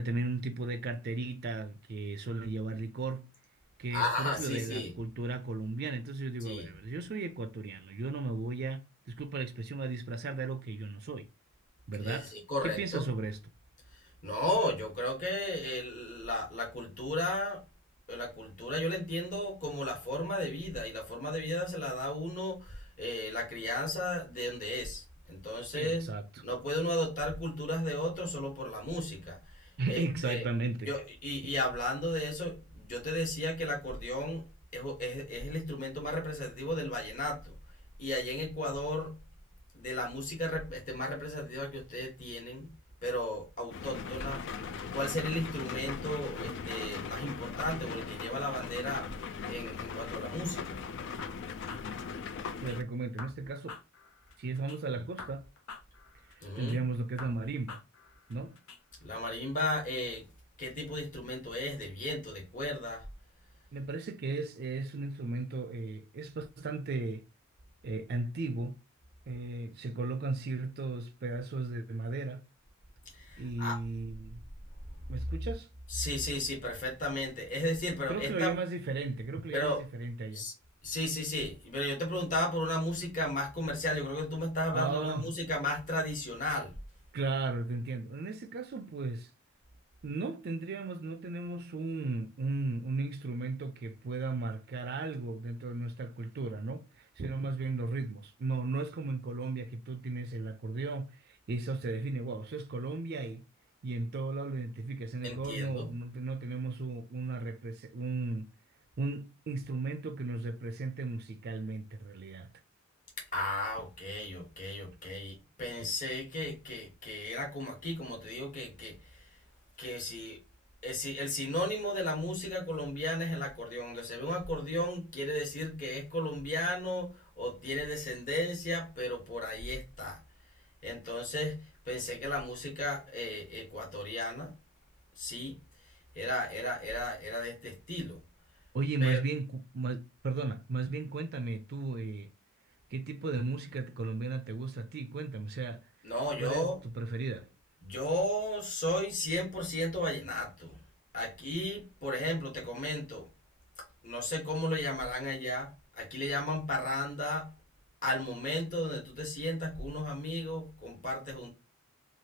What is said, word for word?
tener un tipo de carterita que suele llevar licor, que es Ajá, propio sí, de la sí, cultura colombiana. Entonces yo digo, a ver, a sí. ver, yo soy ecuatoriano, yo no me voy a, disculpa la expresión, a disfrazar de algo que yo no soy, Sí, ¿verdad? sí, ¿Qué piensas correcto. sobre esto? No, yo creo que el- la, la cultura, la cultura yo la entiendo como la forma de vida y la forma de vida se la da a uno eh, la crianza de donde es. Entonces, Exacto, no puede uno adoptar culturas de otros solo por la música. Este, exactamente. yo, y, y hablando de eso, yo te decía que el acordeón es, es- es el instrumento más representativo del vallenato. Y allá en Ecuador de la música rep- este, más representativa que ustedes tienen, pero autóctona, ¿cuál sería el instrumento este, más importante o el que lleva la bandera en, en cuanto a la música? Les recomiendo, en este caso, si vamos a la costa, Ujú. tendríamos lo que es la marimba, ¿no? La marimba, eh, ¿qué tipo de instrumento es? ¿De viento, de cuerda? Me parece que es, es un instrumento, eh, es bastante eh, antiguo, eh, se colocan ciertos pedazos de madera Ah, y... ¿Me escuchas? sí, sí, sí, perfectamente. Es decir, pero Creo que lo esta, llamas diferente, creo que lo llamas pero diferente allá. sí, sí, sí. Pero yo te preguntaba por una música más comercial. Yo creo que tú me estás hablando de una Ah, música más tradicional. claro, te entiendo. En este caso, pues, no tendríamos, no tenemos un, un, un instrumento que pueda marcar algo dentro de nuestra cultura, ¿no? Sino más bien los ritmos. No, no es como en Colombia que tú tienes el acordeón y eso se define, wow, eso es Colombia y, y en todo lado lo identificas. En Ecuador no, Entiendo. no, te- no tenemos un, una represe- un, un instrumento que nos represente musicalmente en realidad. Ah, ok, ok, ok. Pensé que, que, que era como aquí, como te digo, que, que, que si, eh, si el sinónimo de la música colombiana es el acordeón. Donde se ve un acordeón quiere decir que es colombiano o tiene descendencia, pero por ahí está. Entonces pensé que la música eh, ecuatoriana, sí, era, era, era, era de este estilo. Oye, más Pero, bien, cu- más- perdona, más bien cuéntame tú, eh, ¿qué tipo de música te- colombiana te gusta a ti? Cuéntame, o sea, no, ¿cuál es yo, tu preferida? yo soy cien por ciento vallenato. Aquí, por ejemplo, te comento, no sé cómo lo llamarán allá. Aquí le llaman parranda al momento donde tú te sientas con unos amigos, compartes un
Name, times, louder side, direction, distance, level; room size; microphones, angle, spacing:
voice 1, 0.0-3.3 3.8-11.3 11.9-12.3 12.6-13.4 25.7-26.2 29.8-30.9 52.6-53.8 54.4-55.4 56.4-57.8 58.3-58.6 63.7-67.2 67.8-68.8 69.3-72.4 73.4-74.4 75.1-75.7 78.1-80.4 84.7-85.3 87.1-89.3 90.0-103.4 103.8-108.4 109.0-112.5 138.7-142.3 142.9-145.8 146.4-147.5, right 3 dB, 50° right, 0.4 m, -35 dB
voice 2, 3.9-4.9 6.4-6.7 12.0-13.0 14.2-17.6 18.1-26.1 26.4-30.4 30.9-34.4 34.7-37.5 38.0-39.2 39.7-42.7 43.0-44.4 44.9-50.8 56.4-56.8 59.0-60.3 60.6-63.1 73.1-73.8 75.9-78.5 79.5-79.8 80.3-80.5 80.8-86.7 105.2-105.9 113.3-119.3 119.8-120.4 120.8-130.2 130.8-134.5 135.2-135.6 136.1-138.2 139.0-139.2 146.0-146.8 147.8-150.8 151.1-153.3 153.8-157.5 158.0-161.5, left 1 dB, 40° left, 1.3 m, -35 dB
sound 1, 43.7-52.8, left 5 dB, 60° left, 0.3 m, -39 dB
sound 2, 51.2-52.8 53.2-54.8 55.2-56.8 57.2-58.8, left 4 dB, 85° left, 0.7 m, -48 dB
3.2 x 2.4 x 2.7 m
head